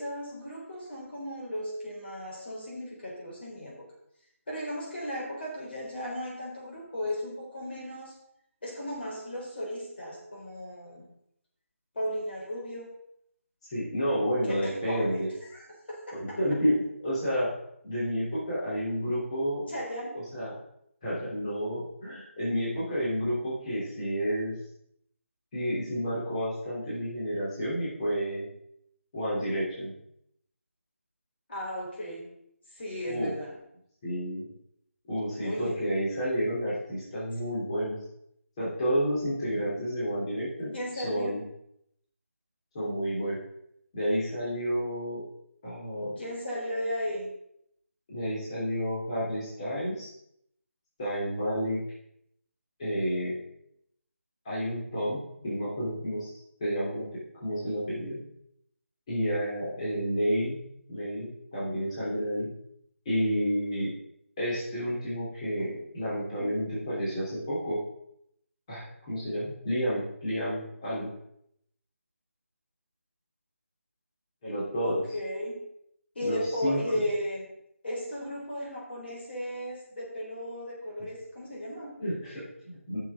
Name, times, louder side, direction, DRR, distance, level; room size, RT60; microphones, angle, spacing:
voice 1, 0.0-3.7 4.5-8.1 8.6-11.1 11.9-12.9 14.5-15.2 15.5-16.4 19.7-20.1 31.5-32.3 32.8-33.5 35.4-35.7 40.7-41.4 46.2-47.3 65.6-65.7 66.4-66.5 74.8-75.6 76.2-77.4 77.8-81.9, equal, 50° left, -3 dB, 4.0 m, -35 dB
voice 2, 13.7-15.3 16.1-17.5 17.8-19.6 20.1-20.5 21.0-24.5 25.5-28.5 29.1-29.9 33.1-33.3 34.0-34.5 35.1-38.0 38.6-41.4 42.7-43.4 43.9-45.2 45.6-46.2 48.1-50.1 51.0-51.8 52.8-53.3 54.4-57.1 57.3-58.2 59.1-60.5 60.9-62.5 63.0-63.9 64.4-67.8 68.7-71.1 74.4-75.0 76.2-76.8 82.0-83.0, equal, 25° left, -10 dB, 3.3 m, -30 dB
13.5 x 7.0 x 3.7 m, 0.75 s
figure-of-eight pair, 170°, 8 cm